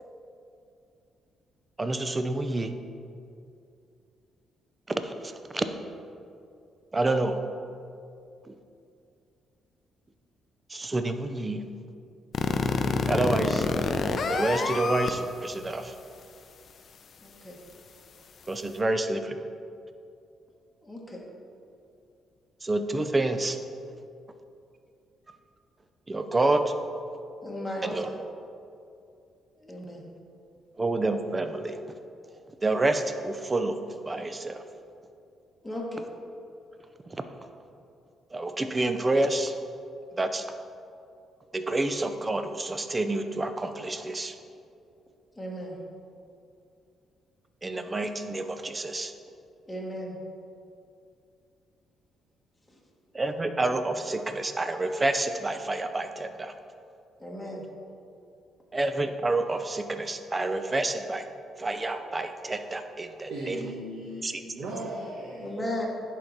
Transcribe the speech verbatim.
Ɔno nso so ne ho yie. I don't know. So ne ho yie. Otherwise, the west to the right is enough. Okay. Because it's very slippery. Okay. So two things. Your God and, my and your Amen. Hold them firmly. The rest will follow by itself. Okay. I will keep you in prayers that the grace of God will sustain you to accomplish this. Amen. In the mighty name of Jesus. Amen. Every arrow of sickness, I reverse it by fire, by tender. Amen. Every arrow of sickness, I reverse it by fire, by tender, in the name of Jesus. Amen.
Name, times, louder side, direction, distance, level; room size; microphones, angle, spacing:
voice 1, 1.8-2.7 4.9-5.7 6.9-7.4 10.7-11.6 13.1-13.7 14.3-15.9 18.5-19.4 22.6-23.6 25.3-25.4 26.1-26.7 27.8-28.1 30.8-31.8 32.6-33.8 34.1-34.6 37.1-37.2 38.3-39.5 40.1-40.5 41.5-44.4 47.6-49.1 53.1-56.5 58.7-61.3 61.6-63.6 64.2-64.4, right 2 dB, 25° right, 0.5 m, -28 dB
sound 1, 12.3-15.1, left 5 dB, 50° left, 0.5 m, -26 dB
voice 2, 17.2-17.6 20.8-21.2 27.4-28.2 29.6-30.0 35.6-36.0 45.4-45.8 49.7-50.2 52.7-52.8 57.2-57.6 64.7-64.8 65.4-65.9, equal, 10° left, 1.4 m, -36 dB
voice 3, 63.3-65.6, right 1 dB, 80° right, 1.1 m, -37 dB
10.5 x 4.6 x 4.0 m
cardioid pair, 90°, 0 cm